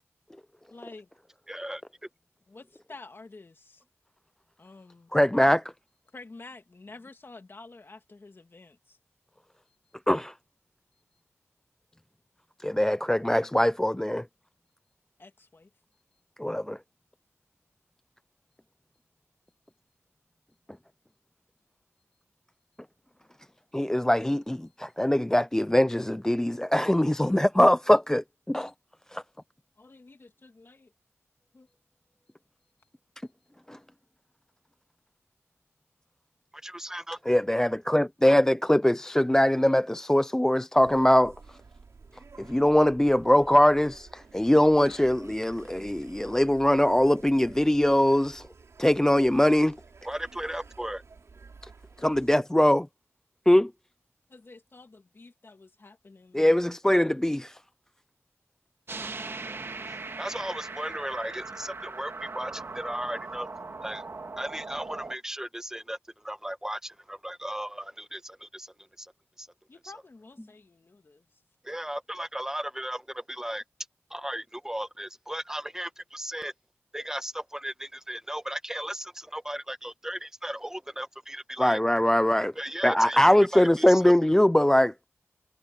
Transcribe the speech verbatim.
Like, what's that artist? Um, Craig Mack. Craig Mack never saw a dollar after his advance. Yeah, they had Craig Mack's wife on there. Ex-wife. Whatever. He is like he, he that nigga got the Avengers of Diddy's enemies on that motherfucker. All they need is Suge Knight. What you was saying though? Yeah, they had the clip. They had that clip. It's Suge Knight and them at the Source Awards talking about if you don't want to be a broke artist and you don't want your, your your label runner all up in your videos, taking all your money. Why they play that for? Come to Death Row. Hmm. Because they saw the beef that was happening. Yeah, it was explaining the beef. That's why I was wondering, like, is it something worth me watching that I already know? Like, I need, I want to make sure this ain't nothing that I'm like watching and I'm like, oh, I knew this, I knew this, I knew this, I knew this, I knew this. You probably will say you knew this. Yeah, I feel like a lot of it, I'm gonna be like, I already knew all of this, but I'm hearing people saying they got stuff on their niggas they know, but I can't listen to nobody like, oh, thirty's not old enough for me to be like, right, right, right, right. Yeah, I, I would say the same thing to you, but like,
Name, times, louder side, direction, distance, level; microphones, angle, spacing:
voice 1, 0.7-1.1 2.5-3.8 4.6-5.1 6.1-9.0 15.2-15.7 29.8-30.9 31.5-31.7 52.0-52.1 54.3-56.5 69.7-71.3, left 3 dB, 50° left, 2.1 m, -49 dB
voice 2, 1.5-2.1 36.5-37.2 50.0-51.0 59.0-59.1 60.2-63.5 63.8-64.0 64.4-69.1 69.4-69.5 71.6-73.6 74.1-76.5 76.9-81.8 82.5-84.1, right 1 dB, 10° right, 1.3 m, -36 dB
voice 3, 5.1-5.6 10.1-10.3 12.6-14.3 16.4-16.8 23.7-28.7 29.1-29.2 33.7-33.8 37.3-41.3 42.4-48.5 48.8-49.8 52.0-52.9 53.5-53.7 56.3-57.6 81.6-82.5 82.8-84.9, left 1 dB, 10° left, 0.5 m, -22 dB
sound 1, 40.8-52.4, right 4 dB, 70° right, 6.1 m, -51 dB
sound 2, 58.9-65.1, right 3 dB, 50° right, 2.0 m, -39 dB
wide cardioid pair, 70°, 5 cm